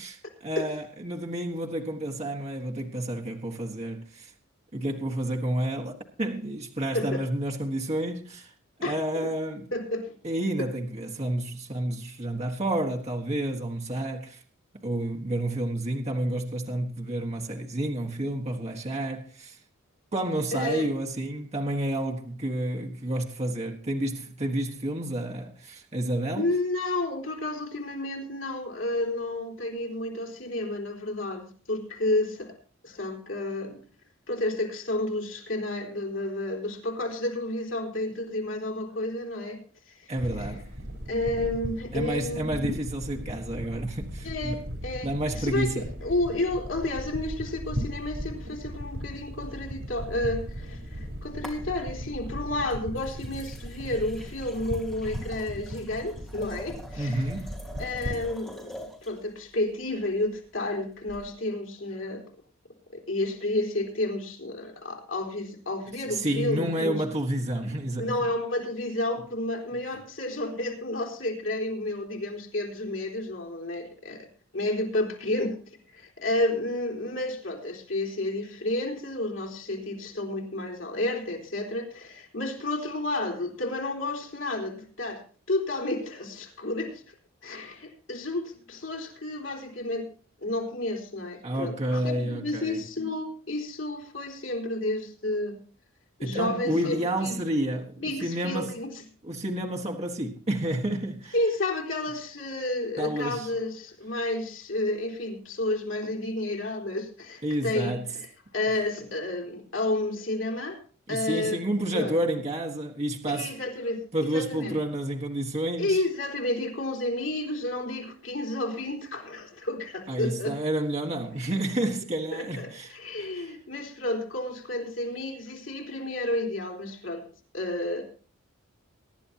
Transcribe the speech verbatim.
Uh, no domingo vou ter que compensar, não é? Vou ter que pensar o que é que vou fazer, o que é que vou fazer com ela e esperar estar nas melhores condições. Uh, e ainda tenho que ver se vamos, se vamos jantar fora, talvez, almoçar ou ver um filmezinho. Também gosto bastante de ver uma sériezinha, um filme para relaxar. Quando não saio, assim, também é algo que, que gosto de fazer. Tem visto, tem visto filmes, a, a Isabel? Não, por acaso ultimamente não, eh, não tenho ido muito ao cinema, na verdade, porque sa- sabe que pronto, esta questão dos canais, de- de- de- dos pacotes da televisão tem tudo e mais alguma coisa, não é? É verdade. Ehm, É mais, é mais difícil sair de casa agora. É, Dá é. mais Se bem preguiça. que o, eu, aliás, a minha experiência com o cinema é sempre, foi sempre um bocadinho contraditória. Contraditória, sim. Por um lado, gosto imenso de ver um filme num ecrã gigante, não é? Uhum. Ah, pronto, a perspectiva e o detalhe que nós temos na- e a experiência que temos ah, ao, vis- ao ver o Sim, filme, não é uma televisão. não Exato. é uma televisão, por ma- maior que seja o me- o nosso ecrã, e o meu, digamos que é dos médios, não é? É médio para pequeno. Ah, hum, mas pronto, a experiência é diferente, os nossos sentidos estão muito mais alerta, etcétera. Mas por outro lado, também não gosto nada de estar totalmente às escuras junto de pessoas que basicamente não conheço, não é? Ah, ok, Pronto. ok. Mas isso, isso foi sempre desde Então, jovem, o sempre ideal tive seria o mixed cinema, feelings. o cinema só para si. Sim, sabe aquelas eh, Aquelas. casas mais, eh, enfim, de pessoas mais endinheiradas que têm Exato. eh, s- eh, home cinema? E sim, sim, um projetor Pronto. em casa e espaço Exatamente, para duas exatamente. poltronas em condições. Exatamente, e com os amigos, não digo quinze ou vinte, como é o teu Ah, isso caso. era melhor não. Se calhar. Mas pronto, com uns quantos amigos, isso aí para mim era o ideal, mas pronto. eh,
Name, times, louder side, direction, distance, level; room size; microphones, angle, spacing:
voice 1, 0.0-4.3 4.7-8.5 8.8-9.7 10.2-14.4 14.8-19.6 20.1-26.5 40.1-40.7 41.9-44.6 45.0-45.9 57.0-57.5 66.1-68.1 91.4-92.8 96.2-98.7 99.2-101.3 103.0-103.5 107.4-108.1 111.1-113.5 114.1-116.0 120.1-123.5, right 1 dB, 30° right, 1.5 m, -30 dB
voice 2, 9.7-10.1 20.5-20.9 26.4-32.5 32.8-33.8 34.3-39.6 40.0-40.1 40.4-40.6 41.1-42.6 44.2-57.3 57.8-62.2 62.9-67.2 67.6-74.3 74.5-75.6 75.9-85.2 85.5-87.1 87.4-90.0 90.4-95.6 96.2-97.4 98.0-99.0 101.3-108.3 108.5-110.8 111.1-111.6 111.9-112.2 113.3-114.8 115.8-120.5 122.3-127.2 127.5-128.0, left 2 dB, 65° left, 4.0 m, -31 dB
sound 1, 40.2-58.3, equal, 75° right, 3.8 m, -37 dB
sound 2, 50.1-51.0 51.4-52.1 52.7-59.2 61.1-61.2, equal, 5° left, 3.3 m, -46 dB
23.5 x 11.0 x 2.9 m
head